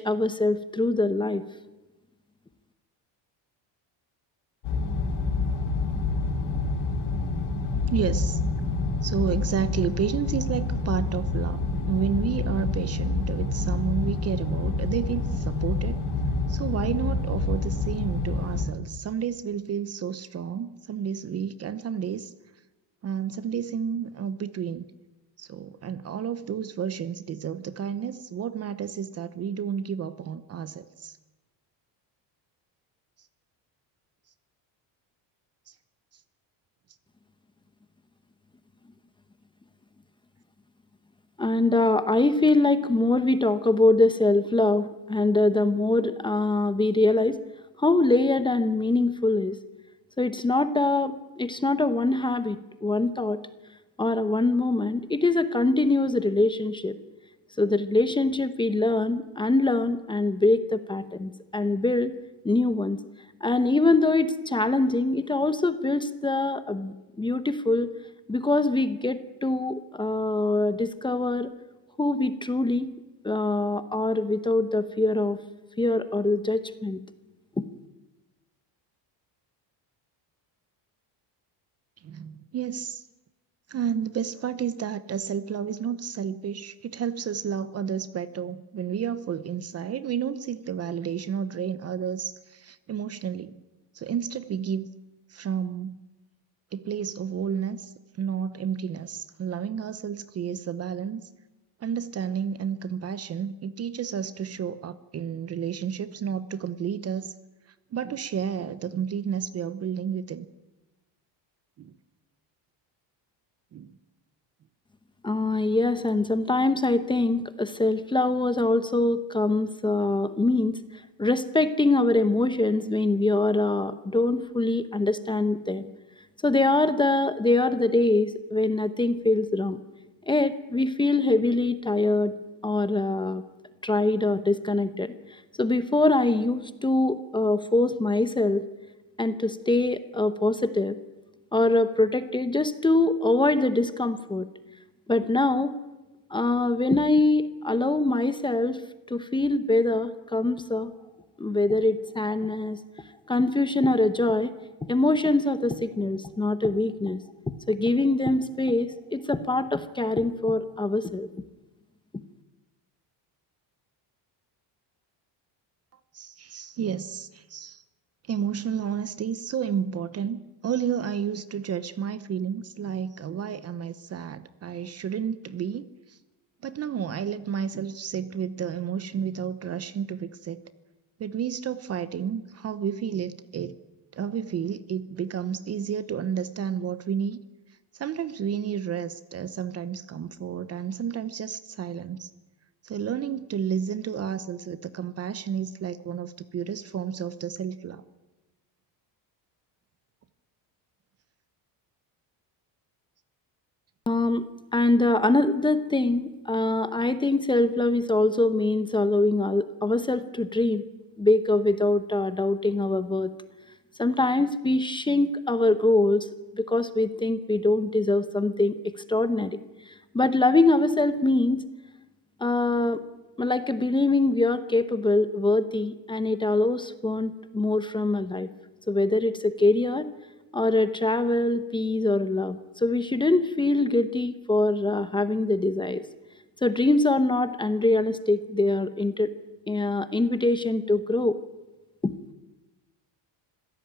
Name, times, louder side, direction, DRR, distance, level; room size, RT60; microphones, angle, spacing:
voice 1, 0.0-1.4 41.4-47.4 47.8-49.6 50.2-53.4 54.0-57.0 57.6-62.1 62.4-63.0 63.4-67.9 68.3-71.5 72.0-72.9 73.2-75.4 75.8-77.0 115.2-120.8 121.2-125.9 126.4-129.8 130.3-132.3 132.6-133.4 133.8-138.6 139.2-141.0 141.5-144.5 145.1-145.7 146.3-148.8 149.1-150.9 151.4-152.8 153.3-154.5 154.9-157.2 157.7-161.3 204.1-204.4 204.7-210.8 211.2-213.3 214.0-216.3 216.5-218.7 219.1-219.6 219.9-221.7 222.4-223.0 223.4-228.5 228.9-230.1 230.5-236.0 236.6-239.3 239.7-241.4 242.0-242.1, left 2 dB, 10° left, 12 dB, 0.9 m, -24 dB
sound 1, 4.6-18.6, left 3 dB, 75° left, 4.9 m, -27 dB
voice 2, 7.9-8.4 9.0-16.0 16.5-22.3 23.0-24.9 25.4-31.2 35.7-35.8 82.0-83.0 83.7-93.6 93.9-94.9 95.3-96.0 96.7-101.2 101.8-107.3 107.9-110.5 111.8-111.9 113.7-113.9 166.1-167.8 168.3-176.2 176.6-180.6 181.2-183.8 184.1-187.4 187.9-192.3 192.8-198.0, right 8 dB, 30° right, 15 dB, 0.8 m, -31 dB
25.5 x 16.5 x 9.0 m, 1.1 s
cardioid pair, 160°, 47 cm